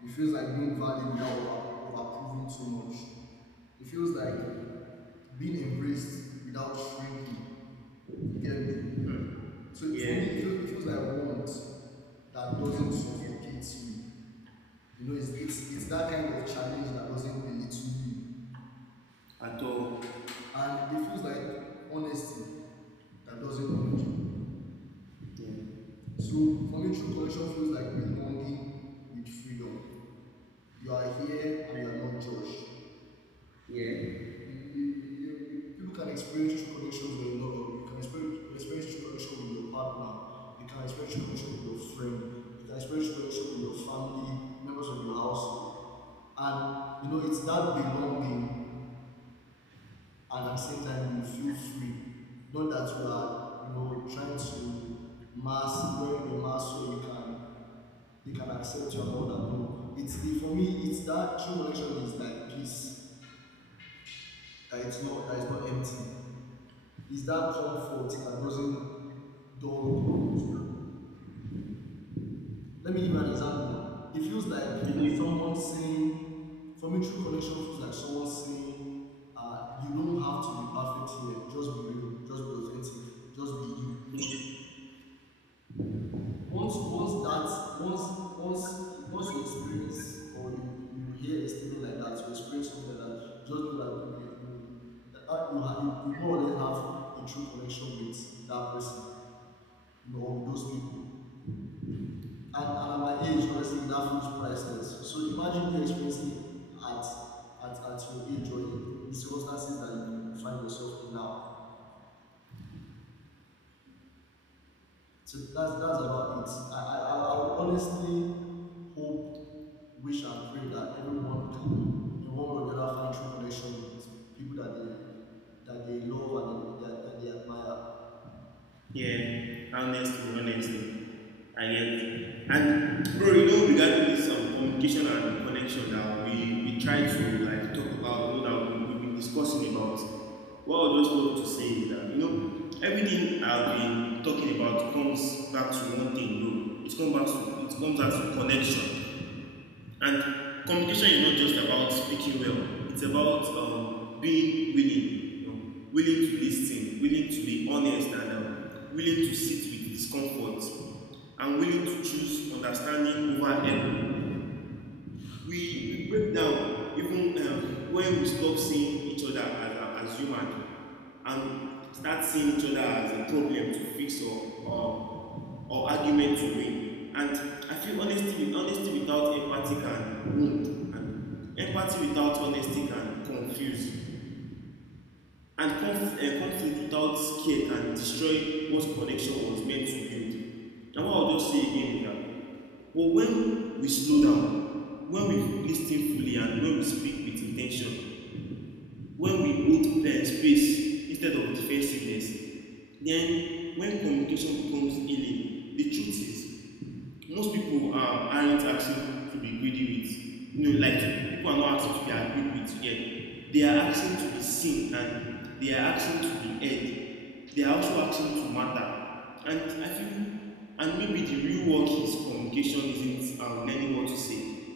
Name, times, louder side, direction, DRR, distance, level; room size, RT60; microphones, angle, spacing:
voice 1, 0.0-3.1 3.8-4.4 5.3-7.4 8.3-8.8 9.7-11.6 12.3-14.0 15.0-18.2 20.0-21.5 21.9-22.5 23.3-24.2 26.2-28.7 29.1-29.8 30.8-32.6 34.4-40.2 40.6-42.2 42.6-45.7 46.4-46.7 47.0-48.6 50.3-52.0 52.5-54.9 55.3-57.4 58.2-59.7 59.9-62.9 63.2-66.1 67.1-68.8 69.5-70.2 72.8-73.8 74.1-74.8 75.2-76.2 76.8-78.8 79.3-83.0 83.3-84.0 86.5-94.8 95.1-96.9 97.1-99.0 100.0-101.0 102.5-106.4 106.7-107.2 107.6-111.4 115.3-118.4 118.9-119.2 120.0-121.8 122.2-123.9 124.4-125.0 125.5-127.8 140.4-140.5 165.2-165.5, left 1 dB, 85° left, 0 dB, 0.9 m, -35 dB
voice 2, 8.1-9.2 9.9-10.3 12.6-12.9 19.4-19.9 23.7-24.3 25.2-25.6 26.2-26.3 33.7-34.1 41.1-41.2 58.3-58.4 58.9-59.5 69.8-70.5 71.3-71.7 72.1-72.2 72.5-72.6 73.0-73.2 74.8-75.1 84.1-84.4 85.7-86.3 89.5-89.8 90.3-90.4 101.4-101.5 101.8-102.1 108.3-108.4 112.5-112.8 121.6-121.9 128.9-129.4 129.7-130.9 131.5-140.1 140.7-142.4 142.8-146.6 146.8-149.3 150.0-150.3 150.6-155.1 155.4-155.6 155.9-158.5 158.9-160.9 161.4-164.4 164.7-166.7 166.9-170.6 171.2-171.6 171.9-175.0 175.3-176.8 177.1-177.4 177.7-181.2 181.5-184.2 185.6-190.3 190.9-192.2 192.9-193.5 193.8-194.5 195.0-198.0 198.3-198.6 198.9-200.8 201.1-202.3 203.0-203.4 203.8-205.4 205.7-206.5 206.8-207.0 207.3-210.2 210.5-213.0 213.5-215.2 215.6-216.8 217.5-218.9 219.4-220.3 220.8-224.4, right 2 dB, 85° right, 0 dB, 0.8 m, -28 dB
9.8 x 4.7 x 3.2 m, 2.5 s
head